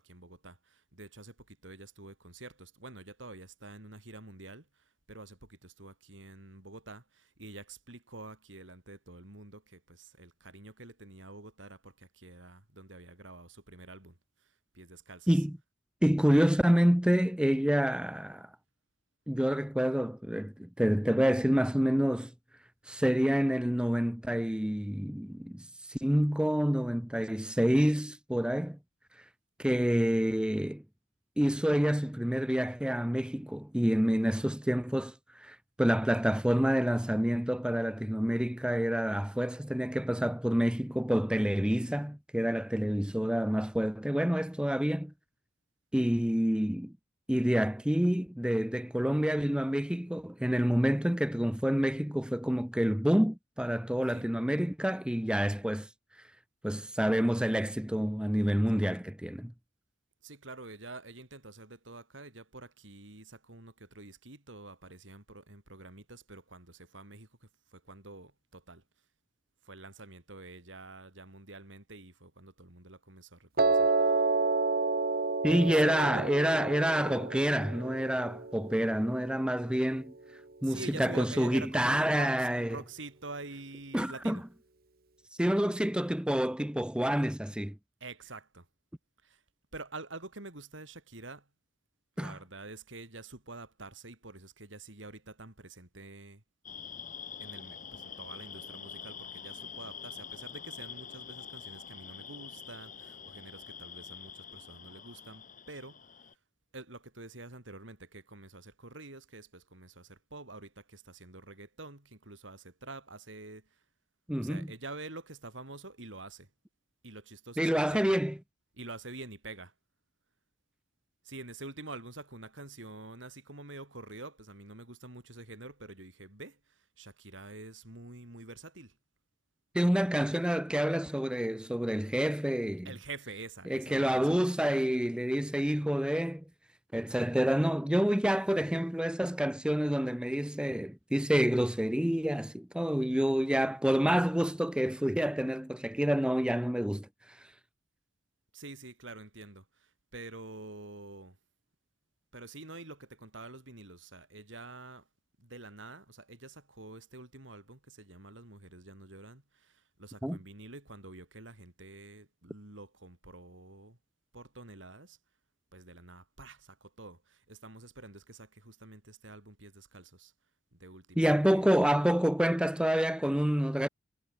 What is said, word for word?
aquí en Bogotá. De hecho, hace poquito ella estuvo de conciertos. Bueno, ella todavía está en una gira mundial, pero hace poquito estuvo aquí en Bogotá y ella explicó aquí delante de todo el mundo que pues el cariño que le tenía a Bogotá era porque aquí era donde había grabado su primer álbum, Pies Descalzos. Y, y curiosamente ella, yo recuerdo, te, te voy a decir más o menos, sería en el noventa y cinco, noventa y seis, por ahí, que hizo ella su primer viaje a México y en, en esos tiempos pues la plataforma de lanzamiento para Latinoamérica era a fuerzas, tenía que pasar por México, por Televisa, que era la televisora más fuerte, bueno, es todavía, y, y de aquí, de, de Colombia vino a México. En el momento en que triunfó en México fue como que el boom para toda Latinoamérica y ya después pues sabemos el éxito a nivel mundial que tienen. Sí, claro, ella, ella intentó hacer de todo acá, ella por aquí sacó uno que otro disquito, aparecía en, pro, en programitas, pero cuando se fue a México, que fue cuando, total, fue el lanzamiento de ella ya mundialmente y fue cuando todo el mundo la comenzó a reconocer. Sí, y era, era, era rockera, no era popera, no era más bien música sí, con su guitarra. Un rockcito ahí latino. Sí, un rockcito tipo, tipo Juanes, así. Exacto. Pero al, algo que me gusta de Shakira, la verdad es que ella supo adaptarse y por eso es que ella sigue ahorita tan presente en, el, pues, en toda la industria musical, porque ella supo adaptarse, a pesar de que sean muchas veces canciones que a mí no me gustan, o géneros que tal vez a muchas personas no les gustan, pero eh, lo que tú decías anteriormente, que comenzó a hacer corridos, que después comenzó a hacer pop, ahorita que está haciendo reggaetón, que incluso hace trap, hace... Uh-huh. O sea, ella ve lo que está famoso y lo hace. Y lo chistoso... Y lo hace bien. Y lo hace bien y pega. Sí, en este último álbum sacó una canción así como medio corrido. Pues a mí no me gusta mucho ese género, pero yo dije, ve, Shakira es muy, muy versátil. Tiene una canción que habla sobre, sobre el jefe. El jefe, esa. Eh, esa que lo abusa y le dice hijo de, etcétera. No, yo ya, por ejemplo, esas canciones donde me dice, dice groserías y todo, yo ya, por más gusto que pudiera tener por Shakira, no, ya no me gusta. Sí, sí, claro, entiendo. Pero... Pero sí, ¿no? Y lo que te contaba de los vinilos, o sea, ella de la nada, o sea, ella sacó este último álbum que se llama Las Mujeres Ya No Lloran, lo sacó uh-huh. en vinilo y cuando vio que la gente lo compró por toneladas, pues de la nada, ¡pah!, sacó todo. Estamos esperando es que saque justamente este álbum Pies Descalzos, de último. ¿Y a poco, a poco cuentas todavía con un...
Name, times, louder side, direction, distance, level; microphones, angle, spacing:
voice 1, 0.0-14.2 14.4-15.4 54.1-54.3 60.2-68.8 69.6-74.3 75.5-76.2 80.6-84.4 88.0-88.7 89.2-89.4 89.7-91.5 92.2-96.4 97.4-106.1 106.7-113.8 114.4-116.5 117.0-118.1 118.8-119.7 121.2-129.0 132.8-134.4 148.5-151.4 152.3-155.1 155.4-164.0 164.3-165.2 165.7-170.3 170.7-171.3 171.5-171.7, right 2 dB, 70° right, 4.2 m, -47 dB
voice 2, 16.0-18.5 19.3-22.3 22.9-28.8 29.6-30.8 31.4-45.1 45.9-46.9 47.3-55.9 56.6-59.5 75.4-80.1 80.6-82.8 83.9-84.4 85.4-87.7 92.2-92.3 114.3-114.7 117.6-118.3 129.7-132.9 133.7-136.4 136.9-147.1 160.2-160.4 171.2-173.9, equal, 5° right, 0.8 m, -28 dB
Piano, 73.6-79.7, right 3 dB, 55° right, 1.6 m, -30 dB
Boreal Chorus Frog, 96.6-106.3, left 8 dB, 45° left, 1.7 m, -45 dB
head